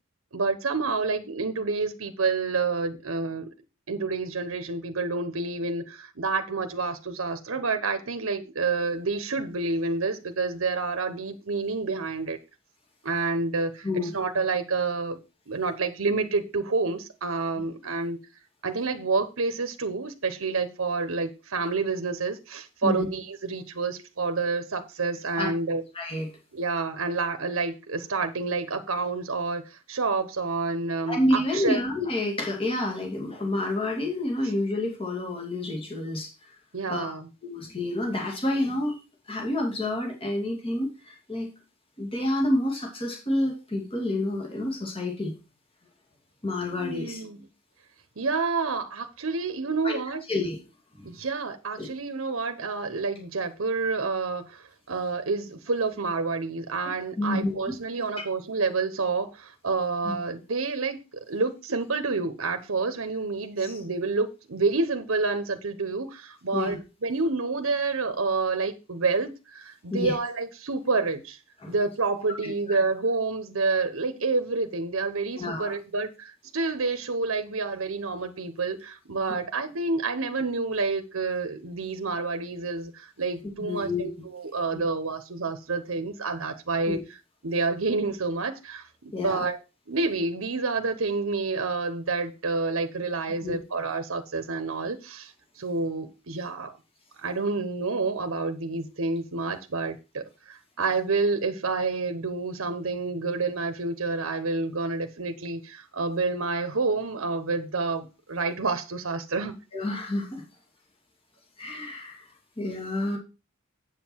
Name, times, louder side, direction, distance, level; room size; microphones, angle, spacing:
voice 1, 0.3-3.5 3.9-12.4 13.0-15.2 15.5-18.2 18.6-25.8 26.5-31.8 36.7-37.3 46.8-47.4 48.2-50.2 51.0-71.4 71.7-87.0 87.4-89.6 89.9-96.7 97.2-109.5, right 3 dB, 80° right, 1.0 m, -28 dB
voice 2, 25.9-26.3 31.1-36.5 36.9-37.1 37.4-38.9 39.3-41.5 42.0-45.3 46.4-47.2 49.8-50.0 50.3-50.6 50.9-51.1 51.8-51.9 57.2-57.8 60.0-60.2 63.6-63.7 66.5-66.8 69.9-70.1 71.6-71.7 72.4-72.8 75.4-75.7 83.6-84.1 84.7-84.8 86.9-87.0 89.1-89.4 93.4-93.6 109.7-110.4 111.6-112.3 112.6-113.2, left 1 dB, 25° left, 2.6 m, -29 dB
8.0 x 7.5 x 4.5 m
head